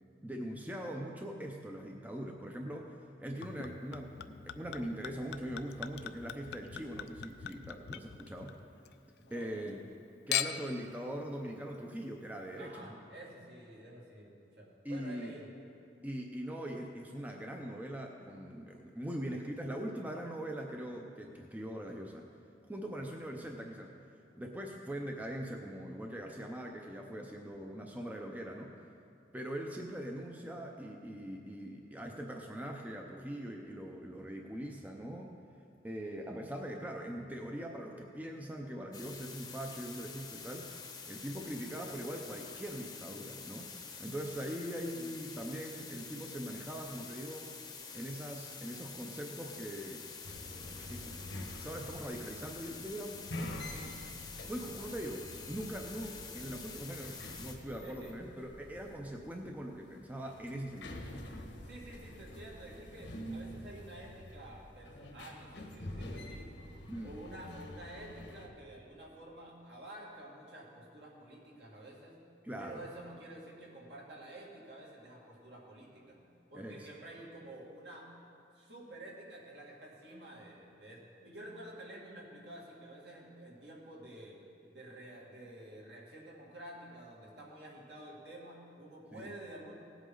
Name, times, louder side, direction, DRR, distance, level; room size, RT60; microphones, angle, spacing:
voice 1, 0.2-2.9 3.2-8.6 9.3-9.8 10.3-13.0 14.8-15.3 16.0-22.3 22.6-23.9 24.4-28.7 29.3-35.3 35.8-40.7 41.1-43.7 44.0-47.5 47.9-50.1 50.5-51.1 51.6-53.2 54.4-61.3 66.9-67.2 72.4-72.9 76.5-76.9 89.1-89.3, right 1 dB, 10° right, 1 dB, 0.6 m, -42 dB
Chink clink / Liquid, 3.4-8.9 9.3-9.9 10.3-10.8 11.6-11.7, left 9 dB, 60° left, 0.4 m, -40 dB
voice 2, 9.2-9.7 12.5-15.5 57.8-58.2 61.6-66.5 67.0-72.1 72.6-76.2 76.5-78.1 78.5-84.4 84.7-89.8, right 1 dB, 65° right, -4 dB, 2.4 m, -50 dB
sound 1, 38.9-57.6, left 5 dB, 20° left, 0.8 m, -48 dB
sound 2, 50.2-68.5, left 1 dB, 90° left, 1.3 m, -47 dB
18.0 x 8.2 x 3.8 m, 2.6 s
head